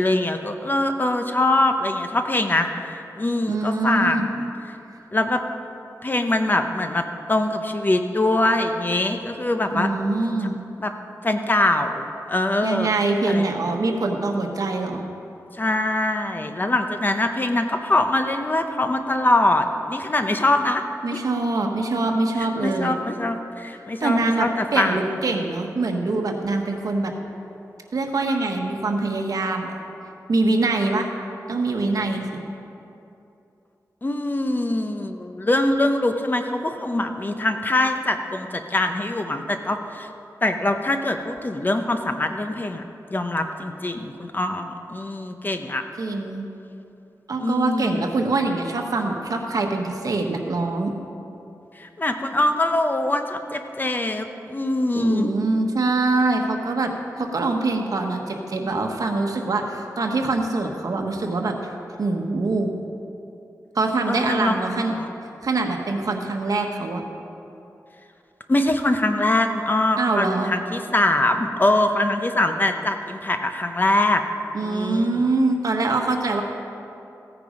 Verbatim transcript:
อะไรอย่างเงี้ยก็เออเออชอบอะไรอย่างเงี้ยชอบเพลงนะอืมอืก็ฟังมแล้วแบบเพลงมันแบบเหมือนแบบตรงกับชีวิตด้วยอย่างงี้ก็คือแบบอืว่ามแบบแฟนเก่าเออยังไงเพลงอะไรอย่างงี้ เนี่ยอ๋อมีผลต่อหัวใจเหรอใช่แล้วหลังจากนั้นนะเพลงนางก็เพราะมาเรื่อยๆเพราะมาตลอดนี่ขนาดไม่ชอบนะไม่ชอบไม่ชอบไม่ชอบเลยไม่ชอบไม่ชอบไม่ชอบไม่ชอแต่นางแบบบแต่ฟังเปลี่ยนลุคเก่งเนาะเหมือนดูแบบนางเป็นคนแบบเรียกว่ายังไงมีความพยายามมีวินัยปะต้องมีวินัยสิอืมเรื่องเรื่องลุกใช่ไหมเขาก็คงแบบมีทางค่ายจัดกงจัดการให้อยู่มั้งแต่ก็แต่เราถ้าเกิดพูดถึงเรื่องความสามารถเรื่องเพลงอะยอมรับจริงๆคุณอ้ออืมเก่งอะจริงอ้ออืก็ว่าเก่งแล้วคุณม อ้วนอย่างเงี้ยชอบฟังชอบใครเป็นพิเศษนักร้องแหมคุณอ้อก็รู้ว่าชอบเจ็บเจ็บอือืมมใช่เขาก็แบบเขาก็ร้องเพลงเพอนะเจ็บเจ็บแบบเอาฟังรู้สึกว่าตอนที่คอนเสิร์ตเขาอะรู้สึกว่าแบบโอ้โหเขาทำได้อเออนักร้องลังแล้วขนาดขนาดแบบเป็นคอนครั้งแรกเขาอะไม่ใช่คนครั้งแรกคุณอ้อคอนอ้าวเหรอครั้งที่สามโอ้คอนครั้งที่สามแต่จัดอิมแพกอะครั้งแรกอือืมมตอนแรกอ้อเข้าใจว่า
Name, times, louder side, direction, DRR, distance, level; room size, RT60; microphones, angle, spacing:
voice 1, 0.0-2.7 3.2-4.5 5.1-5.4 6.0-9.9 10.8-10.9 11.2-12.9 13.3-13.7 15.6-20.8 22.4-25.0 34.0-40.1 40.4-42.8 43.1-45.8 47.4-48.0 51.8-55.3 64.1-65.1 68.5-74.2 74.6-75.3, left 2 dB, 30° left, 6 dB, 0.8 m, -23 dB
voice 2, 3.5-4.3 9.7-10.6 12.6-15.0 21.0-23.0 24.0-24.5 24.7-27.1 27.9-29.8 30.3-31.1 31.5-32.4 46.0-46.5 47.3-50.9 54.9-62.7 63.7-64.9 65.4-67.0 70.0-70.5 74.5-76.4, right 3 dB, 70° right, 3 dB, 1.3 m, -24 dB
15.5 x 9.5 x 5.2 m, 2.8 s
wide cardioid pair, 105°, 6 cm